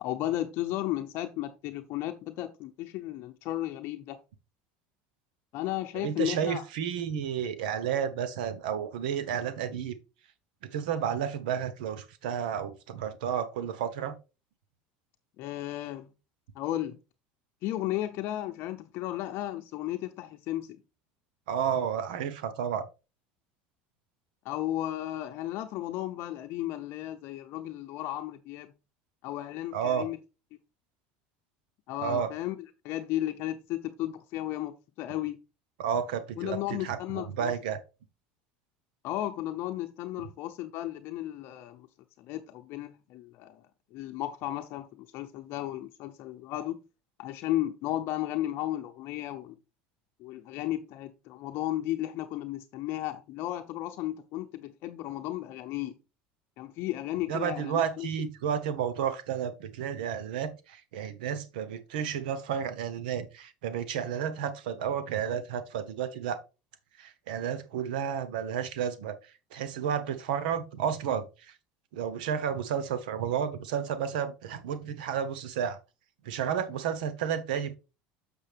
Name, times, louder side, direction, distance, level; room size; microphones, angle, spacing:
voice 1, 0.0-4.2 5.5-6.6 15.4-16.1 16.5-17.0 17.6-20.8 24.4-28.7 29.2-30.2 31.9-35.4 36.4-37.5 39.0-41.9 42.2-43.7 43.9-46.8 47.2-49.5 50.2-56.0 56.6-58.3, left 14 dB, 60° left, 0.7 m, -34 dB
voice 2, 6.0-9.9 10.6-14.2 21.5-22.8 29.7-30.0 32.0-32.3 35.8-37.8 57.3-66.4 67.0-69.1 69.5-71.2 71.9-75.8 76.2-77.7, right 8 dB, 90° right, 0.9 m, -31 dB
6.8 x 6.6 x 3.4 m
supercardioid pair, 115°, 5 cm